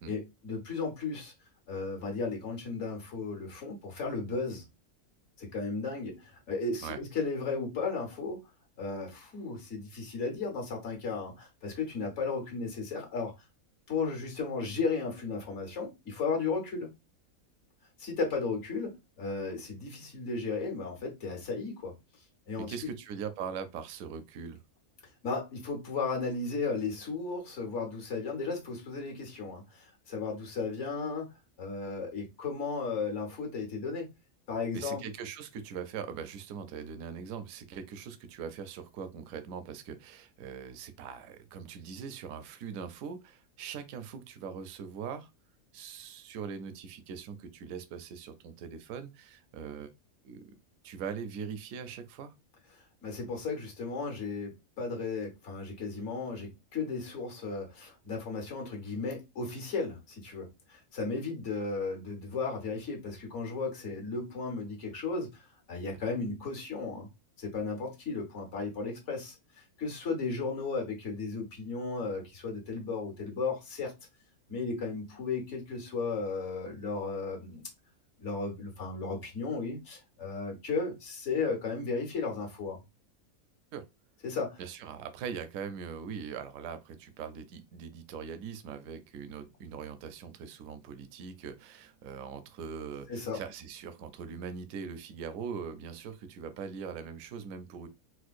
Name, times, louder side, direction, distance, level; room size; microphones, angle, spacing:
voice 1, 0.1-1.3 1.7-4.6 5.4-8.4 8.8-13.3 13.9-16.9 18.0-21.9 22.5-22.9 25.2-31.3 31.6-34.1 34.5-35.0 53.0-67.1 67.4-73.9 74.5-77.7 78.2-82.8 84.2-84.6 93.1-93.4, left 4 dB, 55° left, 1.4 m, -35 dB
voice 2, 22.6-24.6 34.7-45.3 45.7-49.9 50.2-50.5 50.8-52.3 83.7-83.8 84.6-97.9, right 7 dB, 75° right, 1.0 m, -41 dB
4.4 x 2.2 x 2.4 m
omnidirectional pair, 1.5 m